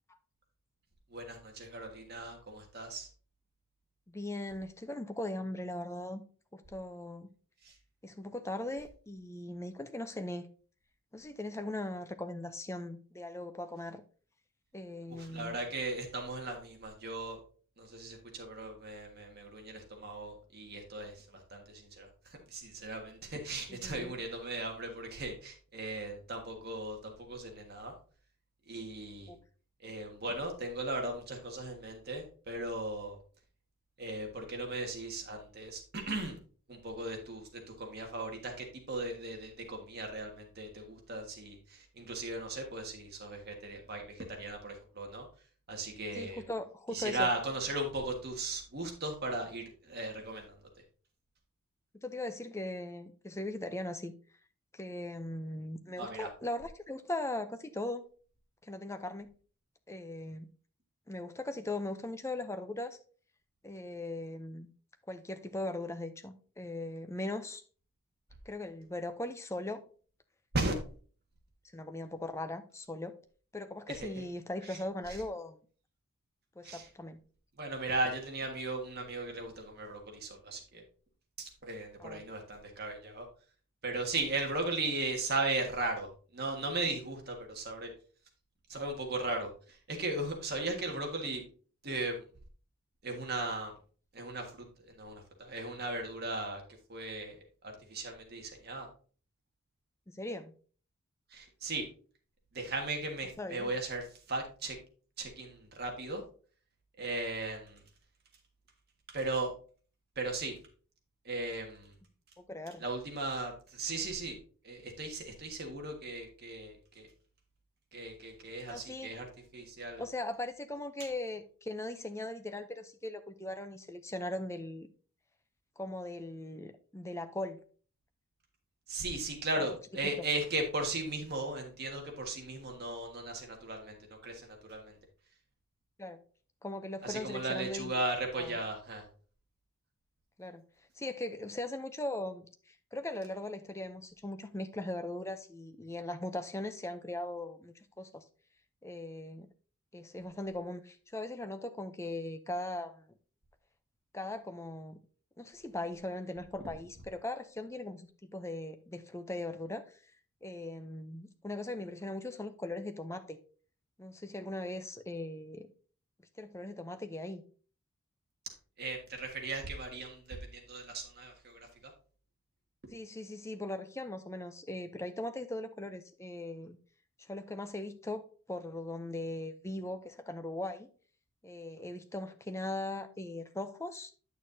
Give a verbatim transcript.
Buenas noches, Carolina, ¿cómo estás? Bien, estoy con un poco de hambre, la verdad. Justo es un poco tarde y me di cuenta que no cené. No sé si tenés alguna recomendación de algo que pueda comer. Eh, Uf, la verdad que estamos en las mismas. Yo no sé si se escucha, pero me, me, me gruñe el estómago y esto es bastante sincero. Sinceramente, estoy muriéndome de hambre porque eh, tampoco, tampoco cené nada. Y uf, eh, bueno, tengo la verdad muchas cosas en mente, pero eh, ¿por qué no me decís antes un poco de tus, de tus comidas favoritas? ¿Qué tipo de, de, de- de comida realmente te gustan? Si, inclusive, no sé, pues si sos vegetari- va- vegetariana, por ejemplo, ¿no? Así sí, que justo, justo quisiera eso. conocer un poco tus gustos para ir eh, recomendándote. Justo te iba a decir que, que soy vegetariana, sí. Que mm, me Ah, gusta, mira. la verdad es que me gusta casi todo que no tenga carne. Eh, Me gusta casi todo, me gustan mucho las verduras. eh, Cualquier tipo de verduras, de hecho. Eh, menos, creo que el brócoli solo. Es una comida un poco rara, solo. Pero capaz que si está disfrazado con algo, puede estar también. Bueno, mira, yo tenía amigo, un amigo que le gusta comer brócoli solo, así que eh, de por ahí no Oh. es tan descabellado. Pero sí, el brócoli eh, sabe raro. No, no me disgusta, pero sabe, sabe un poco raro. Es que, ¿sabías que el brócoli eh, es una, es una fruta, no una fruta, es una verdura que fue artificialmente diseñada? ¿En serio? Sí, déjame que No me, me sabía. voy a hacer fact check, checking rápido. Eh, pero, pero sí. eh, No puedo creer. la última, sí, sí, sí. eh, Estoy, estoy seguro que, que, que, que, que- que es No, así, que es sí. O artificial. sea, aparece como que, que no diseñado literal, pero sí que lo cultivaron y seleccionaron del, como del, de la col, Sí, sí, de los claro. eh, chiquititos. Es que por sí mismo, entiendo que por sí mismo no, no nace naturalmente, no crece naturalmente. Claro. Como que lo Así fueron como la seleccionando y lechuga como, repollada. Ajá. claro. Sí, es que se hace mucho, creo que a lo largo de la historia hemos hecho muchas mezclas de verduras y, y en las mutaciones se han creado muchas cosas. Eh, es, es bastante común. Yo a veces lo noto con que cada, cada como, no sé si país, obviamente no es por país, pero cada región tiene como sus tipos de, de fruta y de verdura. Eh, una cosa que me impresiona mucho son los colores de tomate. No sé si alguna vez eh, viste los colores de tomate que hay. Eh, ¿te referías a que varían dependiendo de la zona geográfica? Sí, sí, sí, sí, por la región más o menos. Eh, pero hay tomates de todos los colores. Eh, yo los que más he visto por donde vivo, que es acá en Uruguay, eh, he visto más que nada eh, rojos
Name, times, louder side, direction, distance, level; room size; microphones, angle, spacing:
voice 1, 1.1-3.1 7.6-7.8 15.1-17.4 17.8-27.9 28.7-29.4 29.8-33.2 34.0-36.4 36.7-45.3 45.7-46.4 46.9-50.5 56.0-56.3 70.5-70.8 73.9-74.2 74.6-74.8 75.1-75.2 76.6-76.9 77.6-80.8 81.4-83.3 83.8-87.9 88.7-91.4 91.8-92.2 93.0-93.7 94.1-96.6 96.9-98.9 101.3-101.8 102.5-104.8 105.2-106.2 107.0-107.8 109.1-109.5 110.1-110.6 111.2-111.9 112.8-114.4 114.6-117.1 117.9-119.3 119.5-120.0 128.9-134.0 134.2-135.0 137.0-139.1 168.8-171.9, right 2 dB, 45° right, 1.6 m, -37 dB
voice 2, 4.1-6.2 6.5-7.3 8.0-10.5 11.1-14.0 14.7-15.6 23.7-24.1 29.3-29.4 46.1-47.3 51.9-54.1 54.7-58.0 58.6-59.3 59.9-60.5 61.1-63.0 63.6-64.7 65.1-67.6 68.5-69.8 71.7-73.2 73.5-75.6 76.6-77.2 82.0-82.2 100.1-100.5 103.4-103.7 112.4-112.8 118.7-119.1 120.0-124.9 125.8-127.6 129.6-129.7 136.0-136.2 136.6-138.0 138.4-138.5 140.4-140.6 141.0-148.2 148.8-149.5 149.9-153.0 154.1-155.0 155.4-160.0 160.4-163.4 164.0-165.7 166.4-167.4 172.9-176.8 177.2-180.9 181.4-184.1, left 1 dB, 15° left, 0.5 m, -39 dB
9.4 x 6.4 x 2.7 m
head